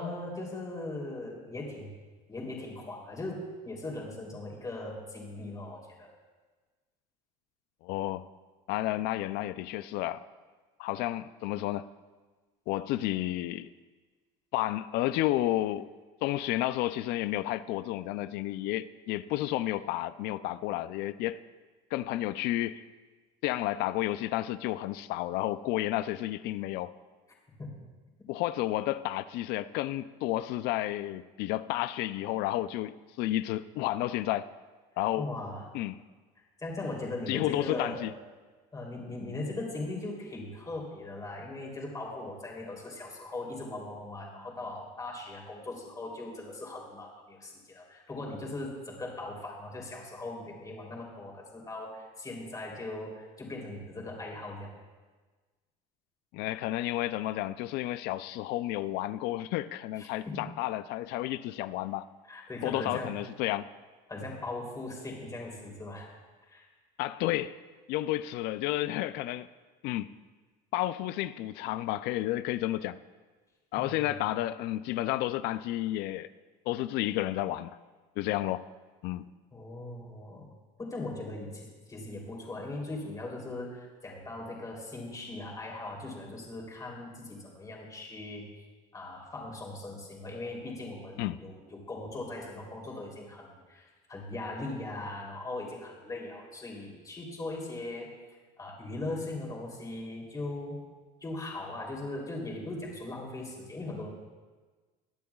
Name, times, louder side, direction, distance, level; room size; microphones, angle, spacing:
voice 1, 0.0-1.9 2.3-3.4 3.6-6.1 27.6-27.7 35.1-35.6 36.6-38.0 38.7-54.7 60.0-60.4 62.3-63.1 64.1-66.1 66.5-66.6 73.8-74.1 79.5-80.4 80.8-88.5 88.9-98.2 98.6-100.8 101.2-104.1, left 2 dB, 20° left, 3.2 m, -39 dB
voice 2, 7.8-8.3 8.7-10.2 10.8-11.9 12.7-13.7 14.5-15.9 16.2-21.4 21.9-22.8 23.4-26.9 28.3-34.5 35.0-35.3 35.7-36.0 37.3-38.1 56.3-62.1 62.6-63.6 67.0-67.6 67.9-69.5 69.8-70.1 70.7-73.0 73.7-76.3 76.7-77.8 78.2-78.7 79.0-79.3 91.2-91.4, left 15 dB, 70° left, 0.4 m, -31 dB
21.5 x 8.5 x 2.4 m
supercardioid pair, 110°, 17 cm